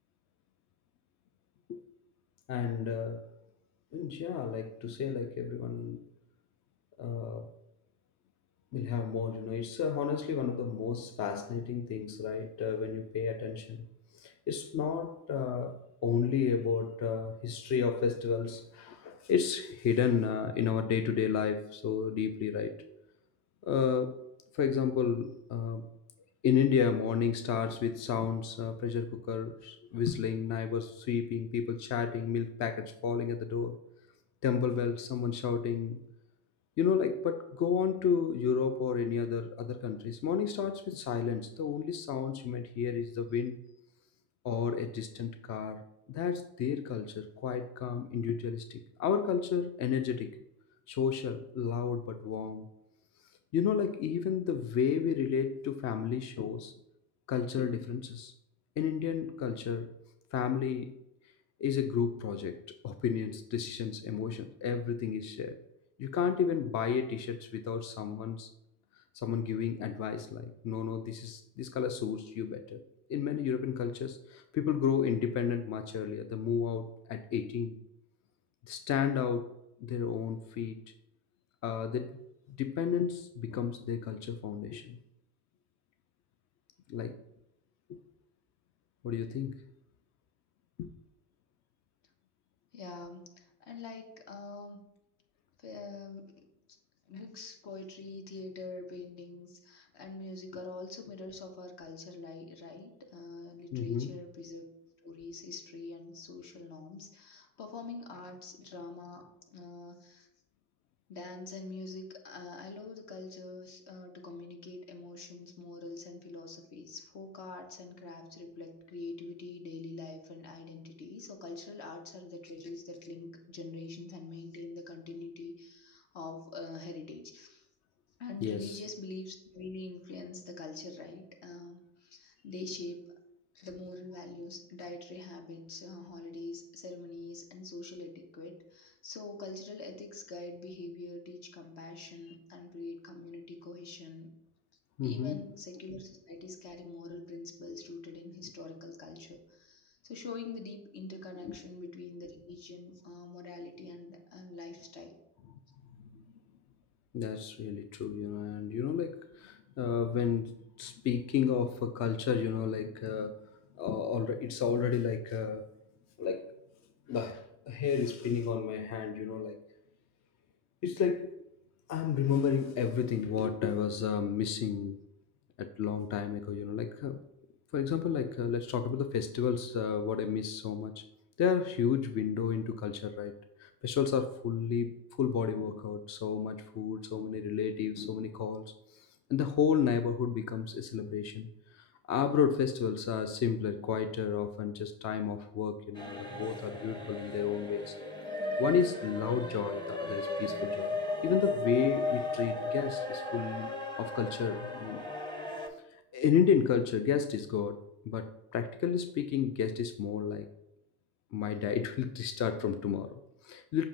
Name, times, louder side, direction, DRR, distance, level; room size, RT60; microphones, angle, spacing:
voice 1, 2.5-3.2 3.9-6.0 7.0-7.5 8.7-13.9 14.1-22.8 23.6-24.2 24.5-25.9 26.4-33.8 34.4-36.0 36.8-43.6 44.4-45.8 46.1-50.4 50.9-52.7 53.5-56.7 57.3-58.3 58.8-59.9 60.3-61.0 61.6-65.6 66.0-68.5 69.0-72.8 73.1-77.8 78.6-80.8 81.6-82.2 82.6-85.0 86.9-87.2 87.9-88.0 89.0-89.6 90.8-90.9 103.7-104.1 128.4-128.8 145.0-145.4 151.4-151.5 156.1-156.2 157.1-163.4 163.8-165.7 166.2-166.5 167.1-169.6 170.8-171.4 171.9-175.0 175.6-177.2 177.7-181.0 181.4-183.3 183.6-197.9 198.6-201.0 201.2-203.7 204.0-205.1 205.9-207.8 208.0-210.5 211.3-213.9, left 7 dB, 35° left, 10 dB, 0.4 m, -32 dB
voice 2, 92.7-94.8 95.6-96.4 97.1-104.6 105.0-110.3 111.1-127.6 128.2-133.1 133.5-144.3 145.0-155.1, left 3 dB, 55° left, 4 dB, 1.3 m, -45 dB
sound 1, 195.9-205.7, left 2 dB, 10° left, 0.8 m, -36 dB
7.0 x 2.6 x 5.5 m, 0.86 s
hypercardioid pair, 65°, 50 cm